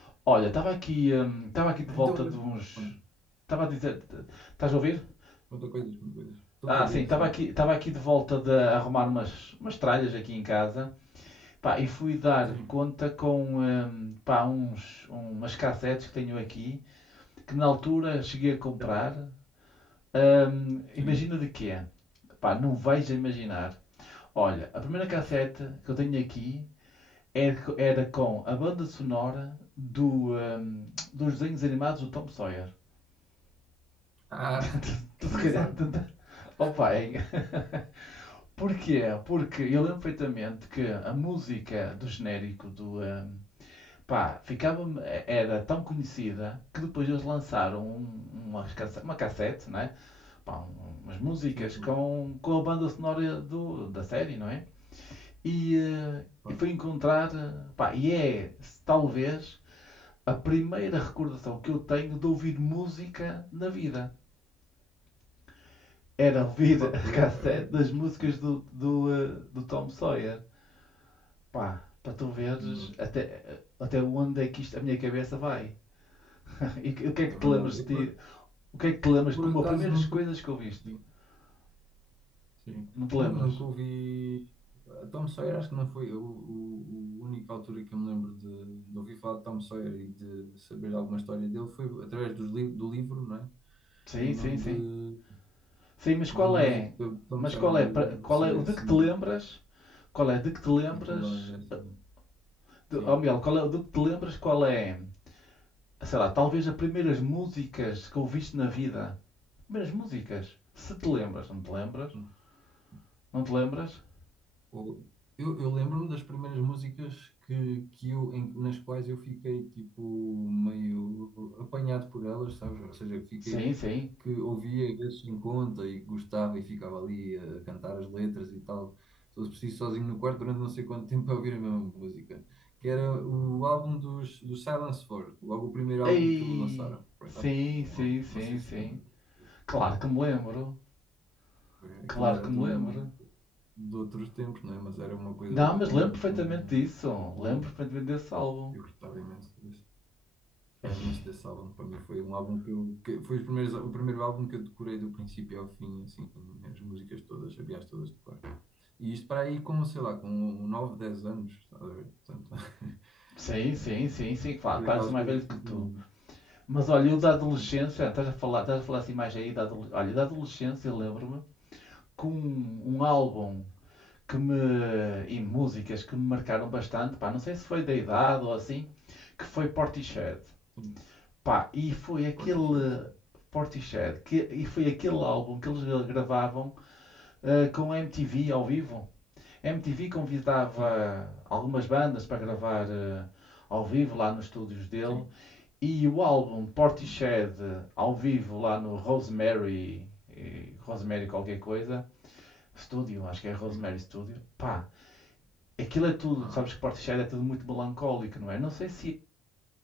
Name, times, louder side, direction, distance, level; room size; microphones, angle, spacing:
voice 1, 0.0-2.9 3.5-5.3 6.7-10.9 11.1-19.3 20.1-21.8 22.4-23.7 24.0-26.7 27.0-32.7 34.6-36.0 36.3-54.6 54.9-56.2 56.6-64.1 65.6-65.7 66.2-70.4 71.5-73.6 73.9-75.7 76.5-78.1 78.8-80.8 82.9-83.4 94.1-94.8 96.0-96.9 97.4-101.5 102.7-105.1 106.0-109.1 109.7-112.1 113.3-114.0 123.4-124.1 136.0-136.9 137.3-139.0 139.4-140.7 142.1-143.1 145.5-148.7 150.8-151.2 163.4-165.4 165.7-165.8 166.3-171.4 171.7-173.6 173.9-180.4 181.1-181.2 181.4-183.1 183.5-189.0 189.4-200.0 200.4-202.0 202.3-205.3 205.8-209.1, left 3 dB, 60° left, 0.7 m, -30 dB
voice 2, 1.9-2.4 2.8-3.0 5.5-7.3 12.5-12.7 18.8-18.9 21.0-21.2 34.3-35.8 36.6-36.7 48.8-48.9 51.6-51.9 56.4-56.6 66.7-67.8 68.2-68.3 72.6-73.0 77.3-78.1 79.4-80.2 80.8-81.0 82.7-82.9 83.2-84.4 84.9-93.5 94.2-95.2 96.3-99.1 100.9-102.0 103.0-103.1 112.1-112.3 114.7-115.1 115.4-123.6 124.2-128.9 129.4-132.4 132.8-139.0 139.4-139.5 140.3-140.4 141.8-143.1 143.8-146.9 147.2-147.7 148.7-149.8 150.8-158.6 159.0-164.4 164.7-166.1 180.8-181.0 182.4-182.9 190.8-190.9 195.1-195.2 197.0-197.1 203.7-203.9 206.4-206.6 209.0-209.1, right 3 dB, 35° right, 0.5 m, -36 dB
2.5 x 2.1 x 2.4 m
hypercardioid pair, 65°, 0 cm